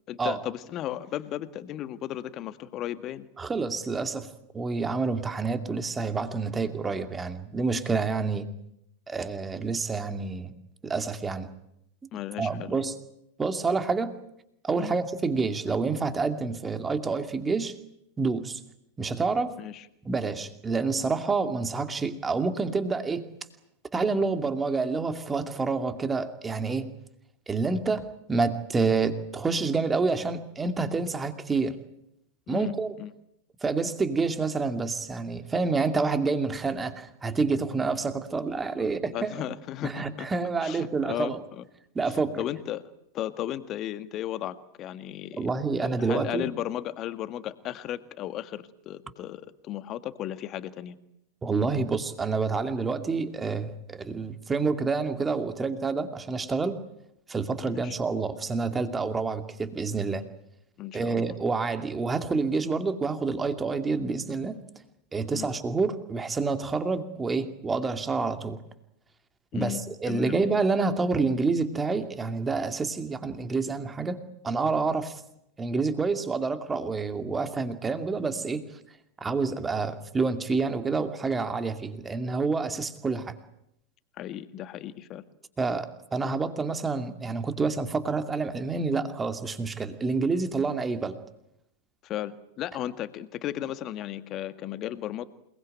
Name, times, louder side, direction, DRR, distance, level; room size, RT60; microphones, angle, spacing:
voice 1, 0.1-3.3 12.1-12.8 14.8-14.9 19.6-19.9 32.5-33.1 38.8-40.3 40.6-41.6 42.4-42.8 43.1-45.5 45.8-51.0 57.7-57.9 60.8-61.4 65.3-65.5 69.5-69.8 70.1-70.4 84.2-85.2 92.0-95.3, left 12 dB, 35° left, 12 dB, 1.7 m, -35 dB
voice 2, 3.4-8.5 9.1-10.5 10.8-11.5 12.4-12.9 13.4-14.2 14.6-17.8 18.2-18.6 19.0-19.6 20.0-23.3 23.9-26.9 27.5-31.8 32.5-32.9 33.6-39.4 39.8-41.4 41.9-42.4 45.4-46.5 51.4-56.8 57.3-60.3 60.9-64.6 65.1-68.6 69.5-74.2 74.4-75.2 75.6-78.7 79.2-83.3 85.6-91.2, right 4 dB, 15° right, 8 dB, 2.4 m, -28 dB
28.5 x 20.5 x 9.1 m, 0.78 s
figure-of-eight pair, 90°, 0 cm